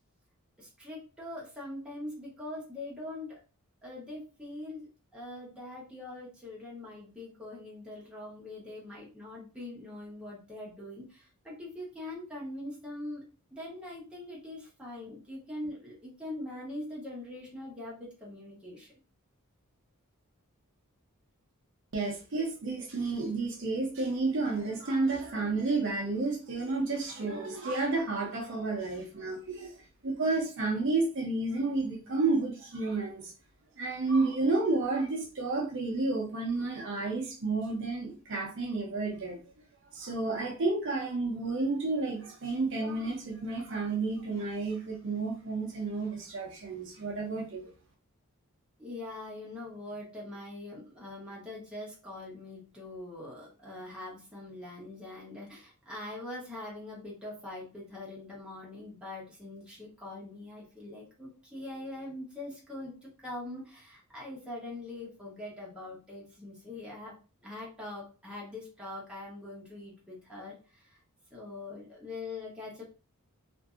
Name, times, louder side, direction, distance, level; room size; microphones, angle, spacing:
voice 1, 0.6-3.4 3.8-13.2 13.5-18.9 48.8-67.2 67.4-71.0 71.3-72.8, left 2 dB, 5° right, 0.9 m, -43 dB
voice 2, 21.9-29.8 30.0-33.3 33.8-39.4 39.9-47.7, right 3 dB, 55° right, 0.6 m, -31 dB
2.6 x 2.6 x 2.4 m
head